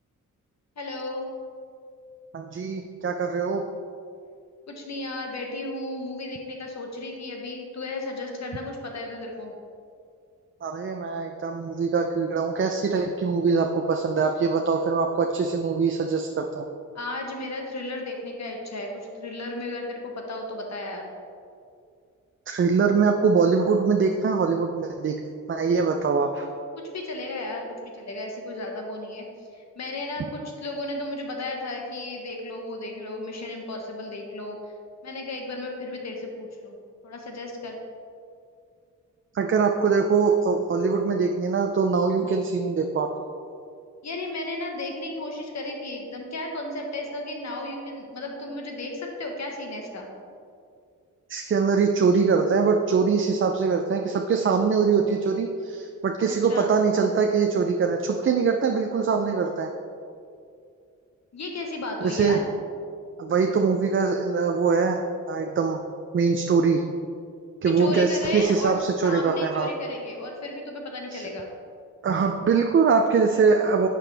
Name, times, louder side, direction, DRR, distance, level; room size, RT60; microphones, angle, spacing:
voice 1, 0.8-1.3 4.7-9.5 16.9-21.1 26.8-34.6 35.0-36.8 37.0-37.8 44.0-50.1 56.3-56.7 61.3-62.4 67.6-68.7 69.0-71.5, left 2 dB, 55° left, 1 dB, 1.3 m, -34 dB
voice 2, 2.3-3.6 10.6-16.7 22.5-25.2 25.5-26.5 39.3-43.1 51.3-59.7 62.0-62.4 63.2-65.0 65.3-65.8 66.1-66.8 67.6-69.7 71.1-71.3 72.0-73.9, right 5 dB, 40° right, 3 dB, 0.5 m, -23 dB
7.5 x 5.9 x 3.4 m, 2.4 s
cardioid pair, 60°, 32 cm